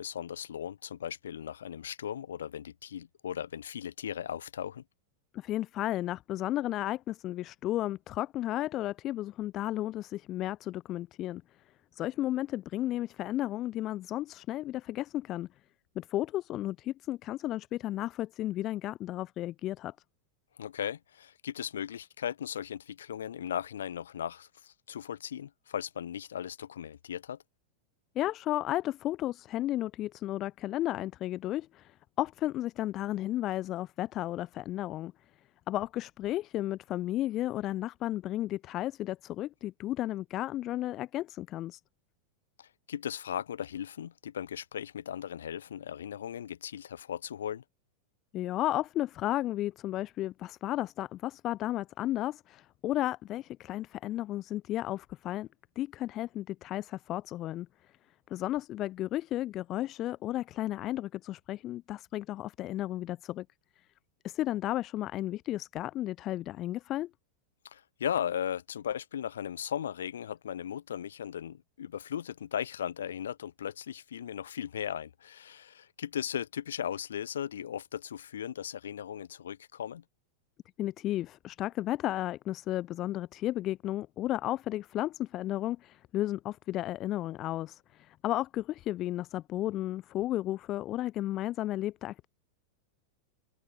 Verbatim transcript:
besonders lohnt, zum Beispiel nach einem Sturm oder wenn die Ti oder wenn viele Tiere auftauchen? Auf jeden Fall, nach besonderen Ereignissen wie Sturm, Trockenheit oder Tierbesuchen, da lohnt es sich mehr zu dokumentieren. Solche Momente bringen nämlich Veränderungen, die man sonst schnell wieder vergessen kann. Mit Fotos und Notizen kannst du dann später nachvollziehen, wie dein Garten darauf reagiert hat. Okay. Gibt es Möglichkeiten, solche Entwicklungen im Nachhinein noch nachzuvollziehen, falls man nicht alles dokumentiert hat? Ja, schau alte Fotos, Handynotizen oder Kalendereinträge durch. Oft finden sich dann darin Hinweise auf Wetter oder Veränderungen. Aber auch Gespräche mit Familie oder Nachbarn bringen Details wieder zurück, die du dann im Gartenjournal ergänzen kannst. Gibt es Fragen oder Hilfen, die beim Gespräch mit anderen helfen, Erinnerungen gezielt hervorzuholen? Ja, offene Fragen wie zum Beispiel, was war das da, was war damals anders oder welche kleinen Veränderungen sind dir aufgefallen, die können helfen, Details hervorzuholen. Besonders über Gerüche, Geräusche oder kleine Eindrücke zu sprechen, das bringt auch oft Erinnerung wieder zurück. Ist dir dann dabei schon mal ein wichtiges Gartendetail wieder eingefallen? Ja, äh, zum Beispiel nach einem Sommerregen hat meine Mutter mich an den überfluteten Deichrand erinnert und plötzlich fiel mir noch viel mehr ein. Gibt es äh, typische Auslöser, die oft dazu führen, dass Erinnerungen zurückkommen? Definitiv. Starke Wetterereignisse, besondere Tierbegegnungen oder auffällige Pflanzenveränderungen lösen oft wieder Erinnerungen aus. Aber auch Gerüche wie nasser Boden, Vogelrufe oder gemeinsam erlebte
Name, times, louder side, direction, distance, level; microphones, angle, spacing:
voice 1, 0.0-4.8 20.6-27.4 42.6-47.6 67.6-80.0, left 9 dB, 65° left, 0.8 m, -37 dB
voice 2, 5.3-11.4 11.9-15.5 16.0-19.9 28.2-35.1 35.7-41.8 48.3-55.5 55.8-57.7 58.3-63.5 64.2-67.1 80.8-92.3, left 14 dB, 35° left, 0.3 m, -33 dB
figure-of-eight pair, 90°, 0 cm